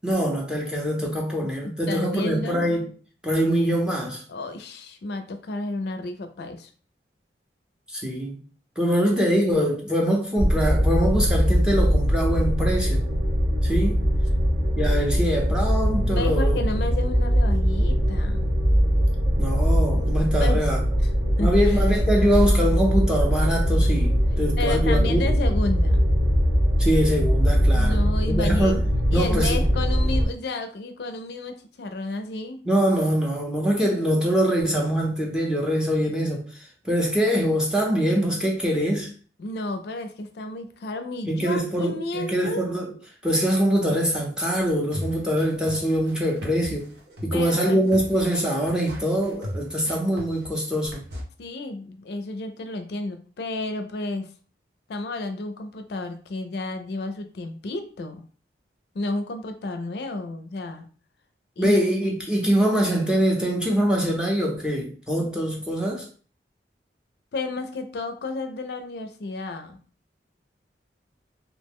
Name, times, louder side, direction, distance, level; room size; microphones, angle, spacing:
voice 1, 0.0-2.9 3.2-4.2 7.9-8.4 8.8-13.1 13.6-14.0 14.8-16.6 19.4-20.8 21.4-25.3 26.8-28.8 29.1-29.6 32.7-39.1 41.3-42.9 43.2-46.9 47.2-51.0 61.6-66.1, equal, 5° right, 0.6 m, -23 dB
voice 2, 1.9-2.7 4.3-6.7 16.1-18.4 20.4-20.7 21.4-21.7 24.6-26.0 27.7-28.8 29.1-32.6 39.4-42.7 47.3-47.8 51.4-54.3 54.9-58.2 58.9-60.9 61.6-61.8 67.3-69.8, left 2 dB, 65° left, 0.4 m, -31 dB
sound 1, 10.4-30.3, equal, 45° right, 0.7 m, -21 dB
sound 2, 44.6-51.2, equal, 75° right, 0.8 m, -37 dB
2.7 x 2.1 x 3.5 m
head